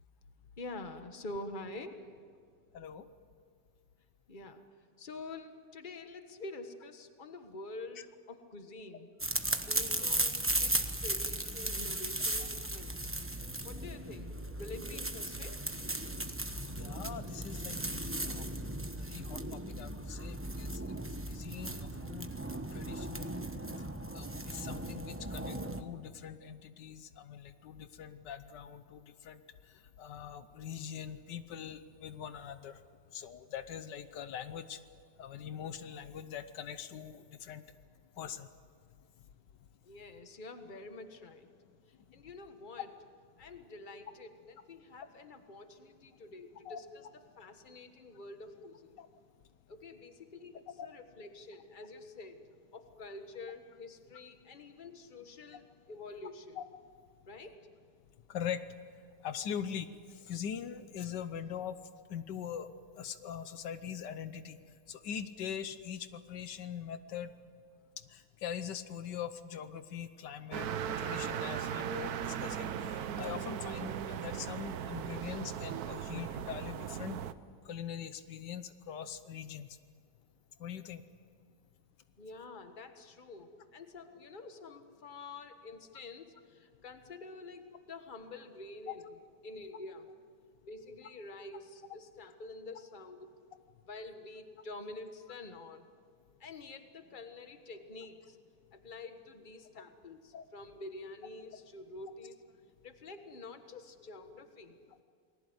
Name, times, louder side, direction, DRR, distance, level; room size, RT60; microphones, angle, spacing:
voice 1, 0.6-2.0 4.3-4.6 5.0-9.1 9.7-10.7 11.0-13.0 13.6-15.6 39.8-41.5 41.9-42.9 43.4-47.1 47.4-49.0 49.7-52.4 52.7-56.6 57.2-57.6 82.2-89.0 89.4-90.1 90.6-93.4 93.9-95.9 96.4-98.4 98.7-102.4 102.8-105.0, left 2 dB, 30° left, 7 dB, 1.5 m, -47 dB
sound 1, 9.2-25.8, right 1 dB, 10° right, 0.8 m, -36 dB
voice 2, 16.7-17.8 18.2-18.5 19.0-20.8 21.3-22.3 22.7-23.5 24.1-29.4 30.0-32.8 33.1-34.8 35.2-37.6 38.2-38.5 46.6-46.8 49.0-49.1 50.8-50.9 56.6-56.7 58.3-58.6 59.2-59.9 60.3-61.8 62.1-62.7 62.9-64.6 64.9-67.3 68.1-77.2 77.6-79.7 80.6-81.0 100.3-100.4, left 8 dB, 80° left, 11 dB, 1.5 m, -42 dB
sound 2, 70.5-77.3, right 9 dB, 65° right, 1.2 m, -38 dB
29.0 x 20.0 x 8.0 m, 2.1 s
omnidirectional pair, 1.8 m